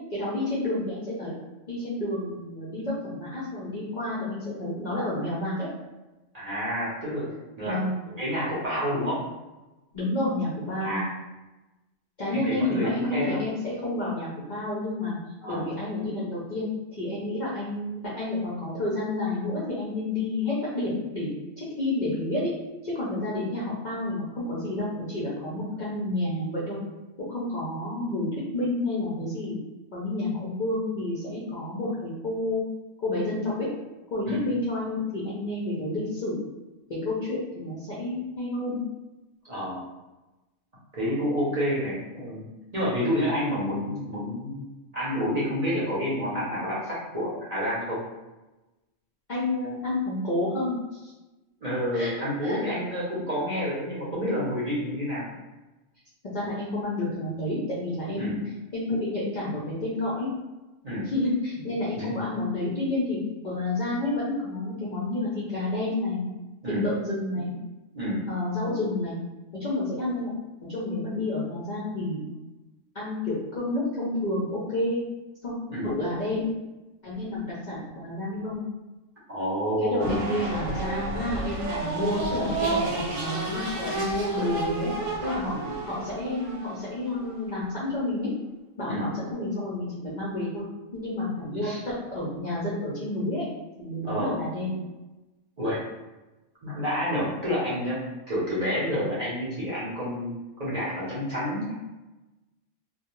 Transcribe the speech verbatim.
Cái đó đi trên đường thì anh sẽ thấy, đi trên đường đi dốc Phổ Mã xong rồi đi qua thì anh sẽ thấy nó là ở Mèo Vạc ấy. À, tức là Vâng, cái nhà của Bao đúng không? đúng rồi, nhà của Bao. À, Cá em nhân thấy em mọi nếu người mà em đi thì khen. em sẽ không vào nhà của Bao, nhưng mà bởi Ờ, vì anh mới đi lần đầu tiên thì em nghĩ là anh tại anh lại còn có thời gian dài nữa thì anh nên đi hết các điểm để check in để mình biết ý. Chứ còn thật ra đến nhà họ Bao thì nó không có gì đâu, nó chỉ là có một căn nhà vậy thôi, cũng không có người thuyết minh hay là cái gì. Còn như nhà họ Vương thì sẽ có một cái cô cô bé dân tộc ấy, cô ấy ừ. thuyết minh cho anh thì anh nghe về cái lịch sử, cái câu chuyện thì nó sẽ hay hơn. Ờ, thế thì cũng ok này. Ừ. Nhưng mà ví dụ như anh mà muốn muốn ăn uống thì không biết là có cái món ăn nào đặc sắc của Hà Lan không? Anh ờ, ăn món cố không? Ờ, thắng cố thì anh ờ, cũng có nghe rồi đấy nhưng mà không biết là mùi vị như thế nào. Thật ra là em không ăn được cái món đấy tại vì là Ừ. em em hơi bị nhạy cảm ở cái tên gọi ấy. Ừ. Nên là em không có ăn món đấy. Tuy nhiên thì ở Hà Giang ấy vẫn có những cái món như là thịt gà đen này, thịt Ừ. lợn rừng này, Ừ. ờ, rau rừng này, nói chung là dễ ăn em ạ. Nói chung nếu mà đi ở Hà Giang thì ăn kiểu cơm nước thông thường ok, xong Ừ. lẩu gà đen cá nhiên là đặc sản của Hà Giang luôn. Cái đợt Ồ. em đi Hà Giang á, em còn mua, tức là em ở tại Hà Giang á, xong rồi em mua đồ về ấy, tức là họ họ sẽ họ sẽ ờ, làm sẵn cho mình ấy, bảo Ừ. quản sẵn cho mình xong rồi mình chỉ cần mang về thôi, nhưng mà phải mua tận ở nhà dân ở trên núi ấy thì mới đúng là Ờ. gà đen. Uầy, đã nhở, tức là anh nhá, kiểu từ bé đến giờ là anh chỉ ăn con con gà nó trắng trắng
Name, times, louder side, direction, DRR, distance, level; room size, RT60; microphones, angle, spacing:
voice 1, 0.1-1.3 1.7-5.7 7.7-8.0 9.9-11.0 12.2-15.2 15.5-21.3 21.6-22.5 22.8-26.8 27.2-28.3 28.5-29.6 29.9-32.6 33.0-33.5 34.1-36.4 36.9-38.8 49.3-50.7 51.0-51.1 51.9-52.1 52.4-52.6 56.3-58.4 58.7-60.3 61.0-66.2 66.8-67.5 68.3-69.2 69.6-70.3 70.6-72.3 72.9-75.0 75.4-75.5 75.8-76.5 77.0-78.6 79.8-84.9 85.2-85.5 85.8-88.3 88.8-90.6 90.9-93.5 93.8-94.8, left 2 dB, 55° left, -7 dB, 0.5 m, -30 dB
voice 2, 6.3-7.3 7.6-7.8 8.1-9.2 10.8-11.1 12.3-13.4 15.4-15.6 25.5-25.7 34.3-34.4 39.4-39.8 40.9-42.5 42.7-44.7 44.9-48.0 51.6-55.3 58.2-58.4 60.8-61.1 62.0-62.1 66.6-66.9 67.9-68.2 75.7-75.9 79.3-80.1 85.6-85.7 88.9-89.1 91.5-91.8 94.0-94.4 95.6-95.8 96.6-98.0 98.3-101.7, equal, 40° right, -9 dB, 0.6 m, -29 dB
sound 1, 80.0-87.9, right 2 dB, 75° right, 1.0 m, -31 dB
2.3 x 2.2 x 2.9 m, 1.1 s
omnidirectional pair, 1.4 m